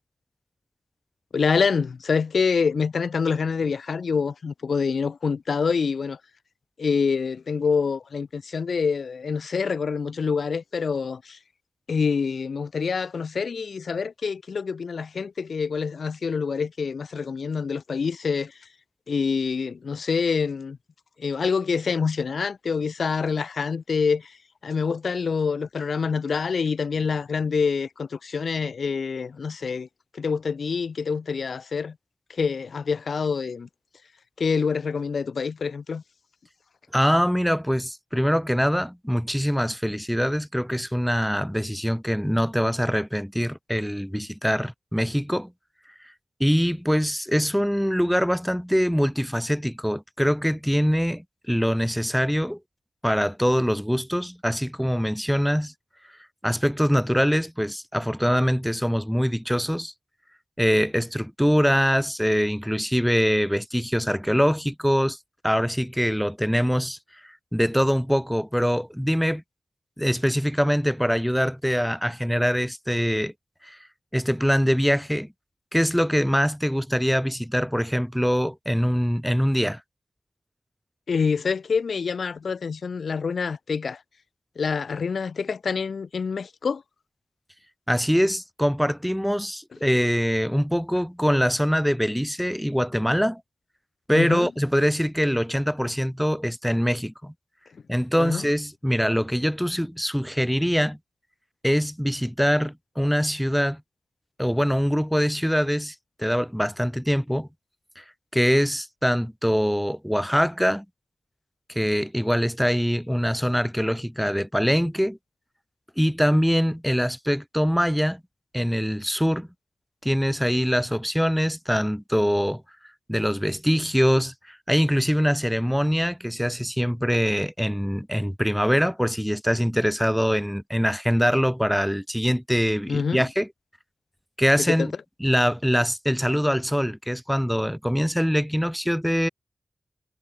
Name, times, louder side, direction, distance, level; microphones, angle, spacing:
voice 1, 1.3-6.2 6.8-11.4 11.9-18.5 19.1-20.8 21.2-24.4 24.6-29.9 30.1-31.9 32.3-33.7 34.4-36.0 81.1-84.0 84.6-86.8 94.1-94.5 98.2-98.4 132.9-133.3 134.7-134.9, left 5 dB, 80° left, 2.8 m, -26 dB
voice 2, 36.9-45.5 46.4-52.6 53.0-55.7 56.4-59.9 60.6-65.2 65.4-69.4 70.0-73.3 73.6-73.8 74.1-75.3 75.7-79.8 87.9-93.4 94.1-97.3 97.9-101.0 101.6-103.8 104.4-107.5 108.0-108.1 108.3-110.8 111.7-115.2 116.0-118.2 118.5-119.5 120.0-122.6 123.1-133.5 134.4-134.9 135.2-139.3, equal, ahead, 3.1 m, -23 dB
wide cardioid pair, 65°, 0 cm